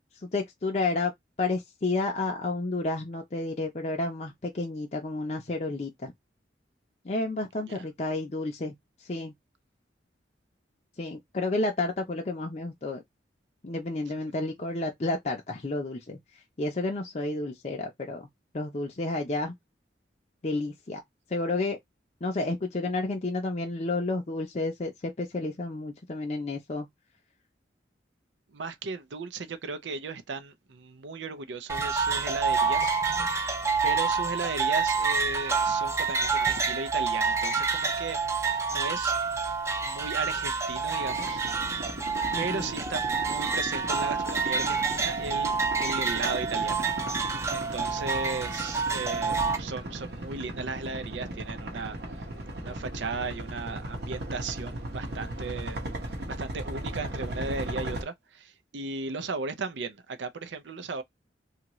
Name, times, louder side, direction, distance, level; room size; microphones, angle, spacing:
voice 1, 0.2-1.1 1.4-6.1 7.0-8.7 9.0-9.3 11.0-13.0 13.6-18.2 18.5-19.5 20.4-21.0 21.3-21.8 22.2-26.9 42.3-42.7, left 2 dB, 40° left, 0.5 m, -31 dB
voice 2, 28.5-33.0 33.8-39.2 39.8-41.4 42.4-46.9 47.5-52.3 52.6-55.8 56.3-61.0, right 4 dB, 85° right, 0.5 m, -36 dB
sound 1, 31.7-49.6, right 4 dB, 15° right, 0.5 m, -28 dB
sound 2, 41.0-58.0, right 1 dB, 60° right, 0.9 m, -37 dB
2.7 x 2.5 x 3.0 m
head